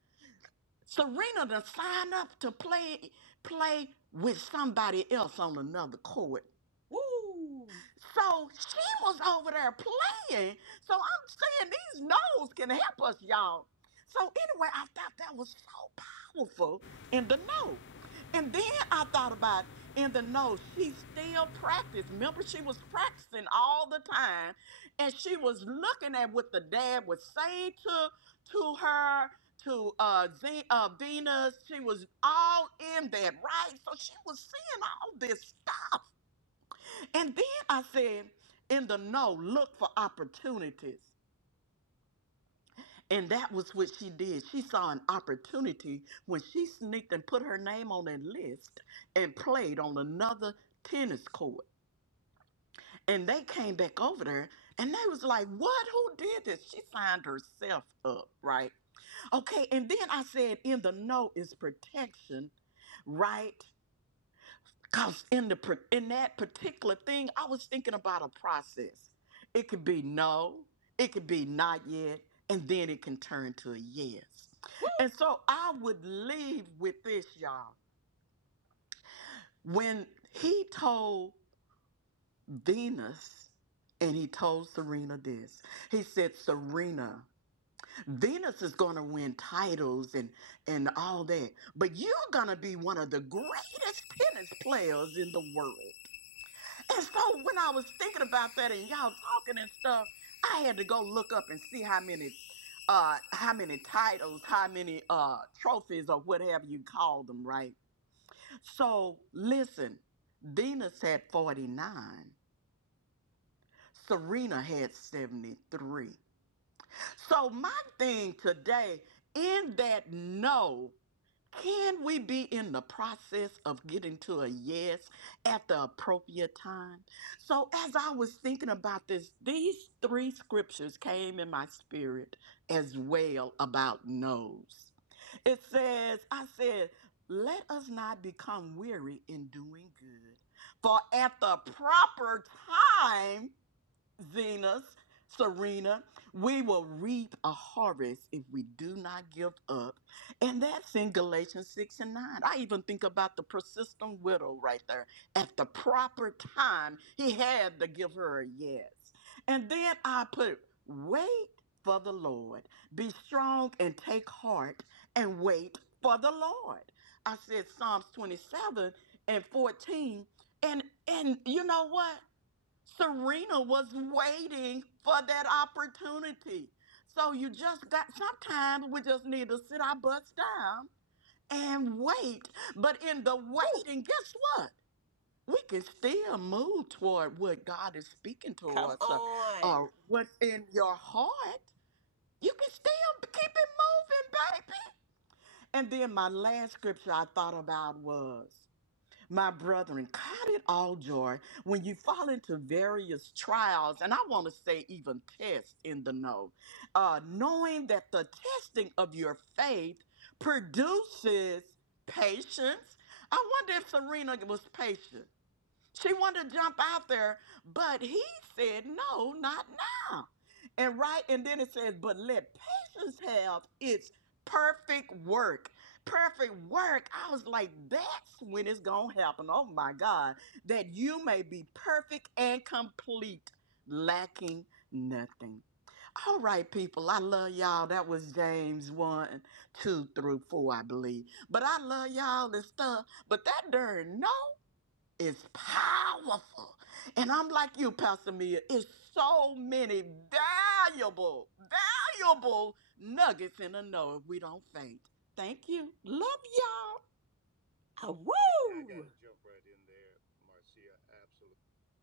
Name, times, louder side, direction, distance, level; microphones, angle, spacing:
voice 1, 0.9-6.4 7.7-13.6 14.1-16.9 17.1-17.8 18.1-19.7 20.0-28.1 28.5-36.0 36.8-38.3 38.7-41.0 42.8-48.6 48.9-50.6 50.8-51.6 52.8-58.7 59.0-62.5 62.8-63.5 64.4-64.6 64.9-68.9 69.3-70.6 71.0-72.2 72.5-74.2 74.6-77.7 79.0-81.3 82.5-83.3 84.0-87.2 87.9-95.9 96.5-102.3 102.9-107.7 108.4-110.0 110.4-112.2 113.8-116.2 116.9-119.1 119.3-120.9 121.5-134.6 135.2-136.9 137.3-143.5 144.2-144.9 145.3-158.9 159.2-160.6 160.9-161.5 161.8-166.8 167.3-169.0 169.3-170.2 170.6-172.2 172.9-176.7 177.2-180.9 181.5-184.7 185.5-189.2 189.6-191.6 192.4-194.9 195.5-198.5 199.3-211.7 212.1-215.2 215.9-220.3 220.8-224.1 224.5-233.4 233.9-234.6 234.9-235.6 235.9-244.6 245.2-252.7 253.0-255.0 255.4-257.0, right 6 dB, 85° right, 0.8 m, -33 dB
voice 2, 6.9-7.8 74.8-75.0 183.6-183.8 188.7-189.8 258.0-259.0, right 4 dB, 30° right, 1.3 m, -32 dB
sound 1, 16.8-23.2, left 4 dB, 55° left, 0.9 m, -51 dB
sound 2, 93.3-105.2, left 13 dB, 85° left, 1.2 m, -50 dB
voice 3, 258.4-261.5, right 3 dB, 45° right, 7.8 m, -58 dB
head